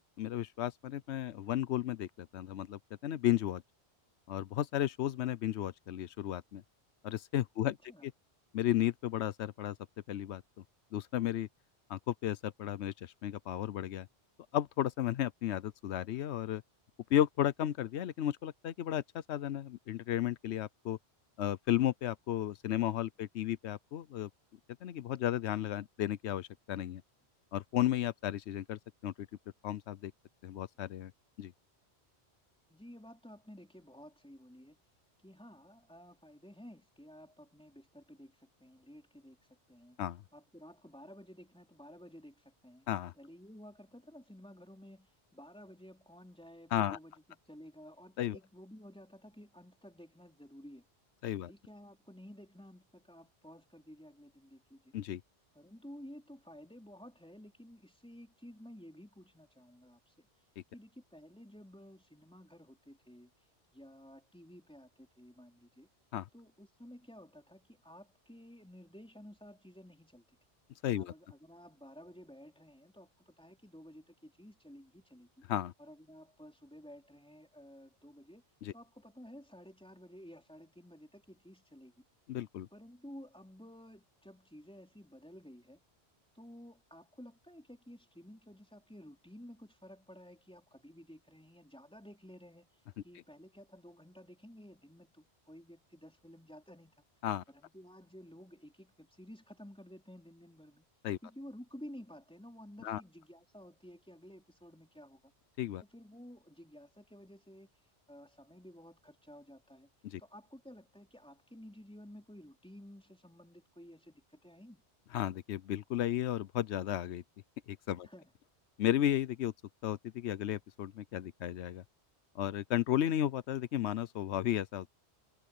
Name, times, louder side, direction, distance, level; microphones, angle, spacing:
voice 1, 0.2-3.6 4.3-6.6 7.0-7.8 8.5-9.8 10.1-10.4 10.9-11.5 11.9-14.1 14.5-16.6 17.1-19.0 19.3-21.0 21.4-24.3 24.8-27.0 27.5-29.3 29.6-30.1 30.4-31.1 31.4-31.5 40.0-40.2 42.9-43.1 46.7-47.0 48.2-48.4 51.2-51.5 54.9-55.2 66.1-66.3 70.8-71.1 75.5-75.7 78.6-78.7 82.3-82.7 97.2-97.4 101.0-101.2 102.8-103.0 105.6-105.8 110.0-110.2 115.1-117.2 117.7-118.1 118.8-119.5 119.8-121.8 122.4-124.9, left 12 dB, 85° left, 0.9 m, -33 dB
voice 2, 7.6-8.1 32.7-34.8 35.2-40.0 40.3-42.9 43.1-50.8 51.3-54.9 55.5-60.3 60.7-63.3 63.7-65.9 66.3-70.2 70.9-75.4 75.8-78.4 78.7-82.0 82.7-85.8 86.3-92.7 93.0-97.1 97.5-100.9 101.2-105.3 105.9-107.7 108.1-109.9 110.2-114.8 118.0-118.3, equal, 5° left, 4.1 m, -53 dB
omnidirectional pair, 1.1 m